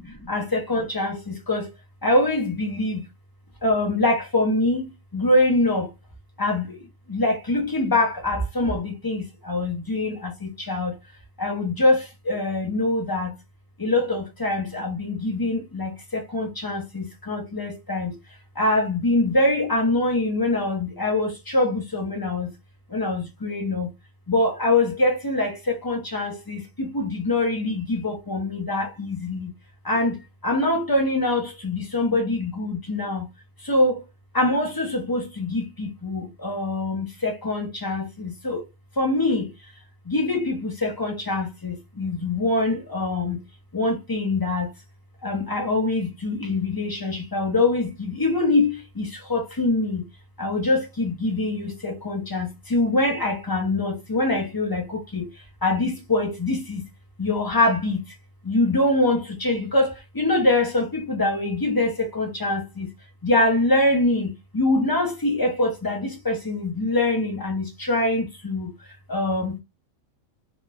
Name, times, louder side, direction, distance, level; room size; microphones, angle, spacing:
voice 1, 0.3-1.7 2.0-3.0 3.6-4.8 5.1-5.9 6.4-6.7 7.1-10.9 11.4-12.0 12.3-13.3 13.8-18.1 18.6-22.5 22.9-23.9 24.3-25.5 25.8-29.5 29.9-30.1 30.4-33.2 33.7-33.9 34.3-38.6 39.0-39.5 40.1-43.4 43.7-44.7 45.2-50.0 50.4-54.8 55.1-55.3 55.6-56.8 57.2-58.0 58.5-59.9 60.2-62.9 63.2-64.3 64.5-68.7 69.1-69.6, left 2 dB, 35° left, 0.4 m, -24 dB
2.9 x 2.1 x 2.2 m
omnidirectional pair, 1.4 m